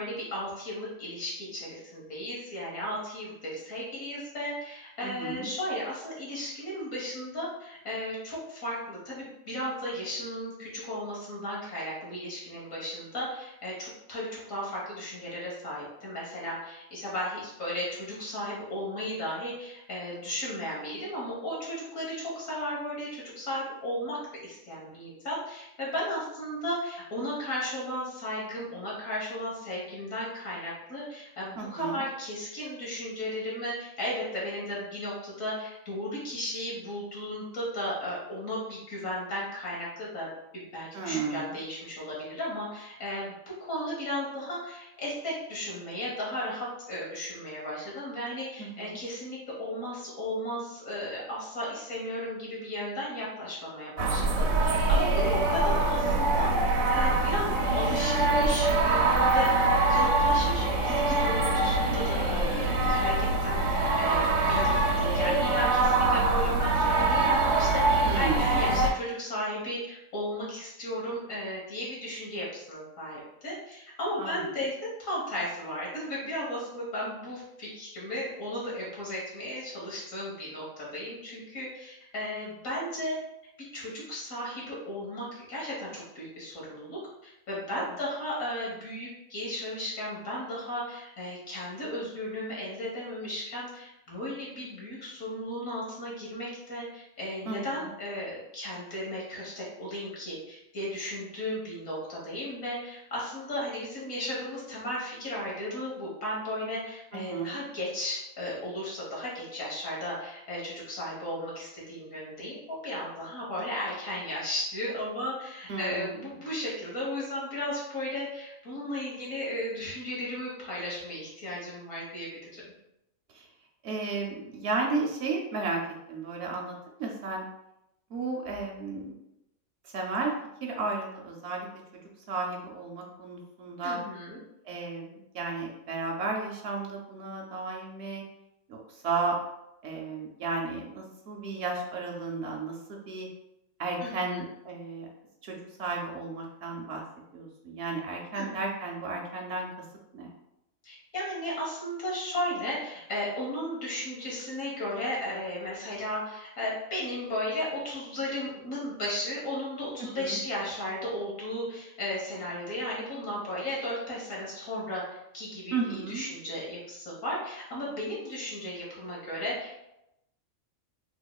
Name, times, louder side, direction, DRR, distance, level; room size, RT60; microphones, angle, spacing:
voice 1, 0.0-24.2 24.4-40.3 40.5-43.3 43.7-56.5 56.9-64.2 64.5-74.7 75.0-83.2 83.7-122.3 122.5-122.6 133.8-134.4 144.0-144.4 148.3-148.5 150.8-165.0 165.3-169.8, left 1 dB, 80° left, -5 dB, 1.7 m, -35 dB
voice 2, 5.0-5.5 31.6-32.0 40.9-41.5 48.6-49.0 68.0-68.4 74.2-74.5 87.7-87.9 97.5-97.9 107.3-107.6 115.7-116.1 123.3-123.4 123.8-125.8 126.1-127.4 128.1-129.1 129.9-130.3 130.6-131.7 131.9-132.0 132.3-134.0 134.7-138.2 138.7-138.8 139.0-139.4 139.8-143.3 143.8-145.1 145.4-147.0 147.3-149.7 150.1-150.3 160.2-160.4 165.7-166.2, right 3 dB, 65° right, 0 dB, 0.8 m, -33 dB
Yangoon street at night, 54.0-68.9, right 2 dB, 85° right, 1.0 m, -24 dB
3.5 x 3.1 x 2.2 m, 0.86 s
omnidirectional pair, 1.4 m